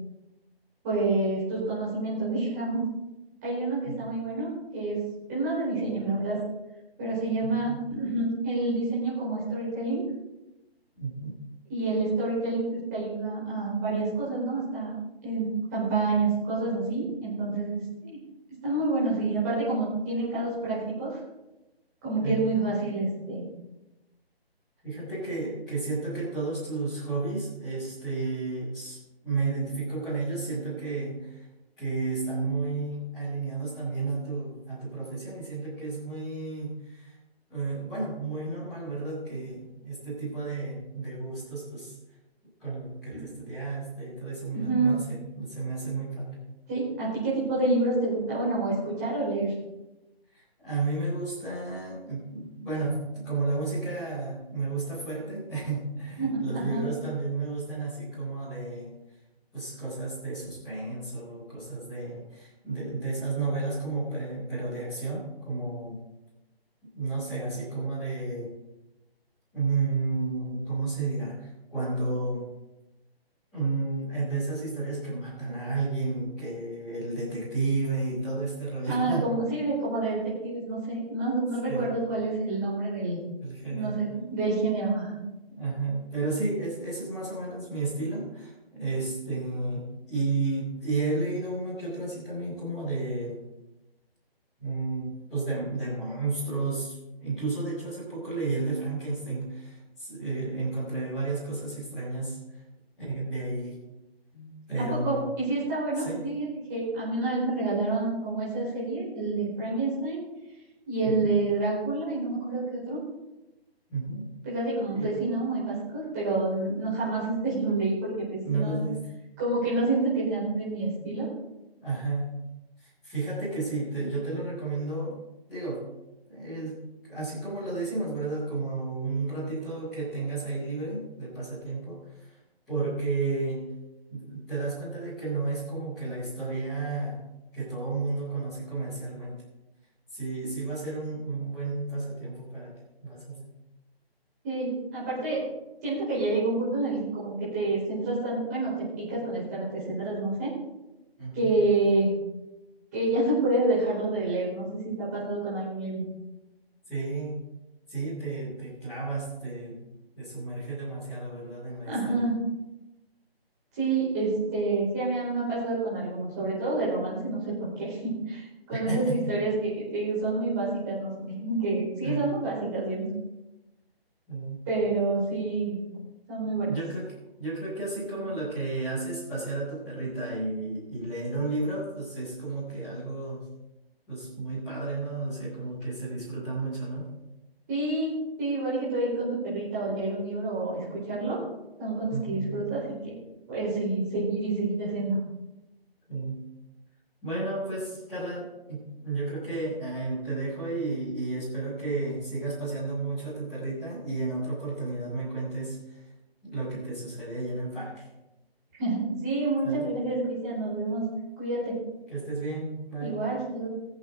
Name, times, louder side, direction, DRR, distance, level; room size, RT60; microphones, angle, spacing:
voice 1, 0.8-2.9 3.4-5.0 5.3-6.4 7.0-10.1 11.7-14.9 15.2-18.2 18.6-21.2 22.0-23.5 43.1-43.2 44.5-45.0 46.7-49.5 56.2-56.8 78.9-83.2 83.7-85.2 104.3-104.5 104.8-110.2 110.9-113.0 114.4-118.8 119.4-121.3 144.4-145.5 145.8-150.5 151.3-152.1 152.9-156.0 161.9-162.4 163.7-173.1 174.7-175.8 176.3-176.7 187.7-191.4 191.8-193.2 193.5-195.2 208.8-211.1 211.4-211.7 213.0-213.7, right 2 dB, 15° right, -9 dB, 4.5 m, -28 dB
voice 2, 7.4-7.8 10.9-11.3 22.2-22.4 24.8-29.0 29.2-31.4 31.8-37.1 37.5-41.9 42.6-46.4 50.3-58.9 59.5-66.0 66.9-68.5 69.5-72.5 73.5-79.2 81.7-81.9 83.4-84.0 85.5-93.5 94.6-96.9 97.2-102.4 103.1-103.7 104.7-105.3 105.9-106.3 111.0-111.4 113.9-114.3 114.9-115.1 118.4-119.0 121.8-122.3 123.0-125.2 125.5-125.8 126.3-132.3 132.7-133.7 134.1-137.2 137.5-139.3 140.1-142.7 143.0-143.4 151.2-151.5 156.9-157.4 157.9-159.8 160.2-162.3 168.7-169.3 172.0-172.2 174.3-174.6 176.4-177.1 177.4-183.4 184.1-187.1 192.1-192.6 196.1-196.4 197.2-206.0 206.4-208.0 209.6-209.9 212.1-213.2, right 3 dB, ahead, -22 dB, 0.7 m, -32 dB
18.0 x 8.3 x 3.9 m, 0.98 s
hypercardioid pair, 170°, 31 cm